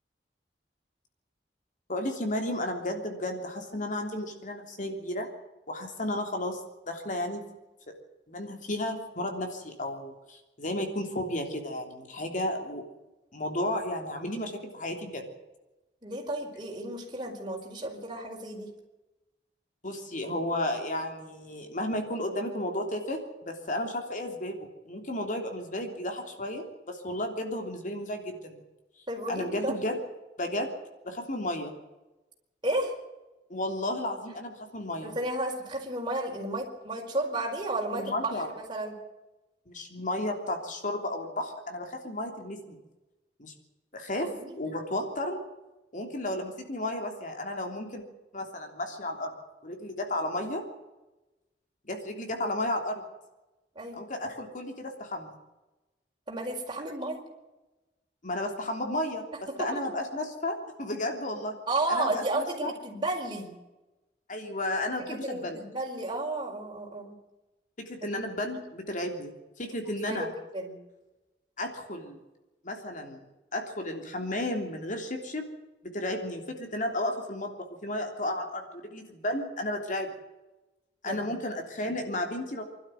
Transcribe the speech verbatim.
باقول لِك يا مريم أنا بجد، بجد حاسة إن أنا عندي مشكلة نفسية كبيرة، وحاسة إن أنا خلاص داخلة يعني ف منها فيها في مرض نفسي أو زي ما يكون فوبيا كده يعني من حاجة، وموضوع يعني عامل لي مشاكل في حياتي بجد. ليه طيب ايه ايه المشكلة؟ انت ما قلتليش قبل كده حاجة زي دي. بُصّي، هو يعني مهما يكون قدّامِك الموضوع تافه، بس أنا مش عارفة إيه أسبابه، ممكن الموضوع يبقى بالنسبة لِك بيضحّك شوية، بس والله بجد هو بالنسبة لي مزعج جدًا. طيب أنا قولي لي بجد، طيب. بجد، بجد باخاف من المَيّة، ايه؟ والله العظيم أنا باخاف من طب ثانية المَيّة. واحدة بس، بتخافي من المية ال- مية مية شرب عادية ولا مية البحر المَيّة مثلا؟ مش المَيّة بتاعة الشرب أو البحر، أنا باخاف المَيّة تلمسني، مش باخاف وباتوتر. وممكن لو لمستني مَيّة بس، يعني أنا لو ممكن مثلًا ماشية على الأرض ورجلي جات على مَيّة، جات رجلي جات على مَيّة على الأرض، ممكن ايوه. أدخل كُلّي كده أستحمى. طب ما تستحمي بمية. ما أنا باستحمى بمَيّة، بس أنا ما ابقاش ناشفة بجد والله، أنا ما اه انت ابقاش قصدك انك ناشفة. تتبلي. أيوه، أنا ما فكرة باحبش انك أتبل. تتبلي، اه اه اه اه. فكرة إن أنا طيب. أتبل بترعبني، فكرة إن هترعبك أنا جدا. أدخل مثلًا أدخل الحمام من غير شبشب بترعبني، وفكرة إن أنا أبقى واقفة في المطبخ وفي مَيّة تقع على الأرض ورجلي تتبل أنا باترعب. يا أنا نهار ممكن أبيض. أتخانق مع بنتي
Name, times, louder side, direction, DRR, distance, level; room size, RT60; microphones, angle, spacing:
voice 1, 1.9-5.3 5.7-6.6 6.9-7.4 8.3-12.9 13.3-15.3 19.8-28.6 29.3-30.0 30.4-30.7 31.0-31.7 33.5-35.1 37.9-38.5 39.7-42.8 43.4-43.5 43.9-44.3 44.6-45.4 45.9-48.0 48.3-49.3 49.6-50.6 51.9-53.0 54.0-55.4 58.2-59.2 59.6-61.6 61.9-62.7 64.3-65.6 67.8-70.3 71.6-72.2 72.6-73.2 73.5-75.5 75.9-80.1 81.0-82.6, left 1 dB, 45° left, 4 dB, 3.2 m, -33 dB
voice 2, 16.0-18.7 29.1-29.8 32.6-32.9 35.0-38.9 44.1-44.5 53.7-54.0 56.3-57.2 59.5-59.8 61.7-63.5 65.1-67.1 70.1-70.3 70.5-70.8 81.0-81.3, right 2 dB, 25° right, -1 dB, 4.7 m, -33 dB
25.0 x 12.5 x 9.3 m, 1.1 s
head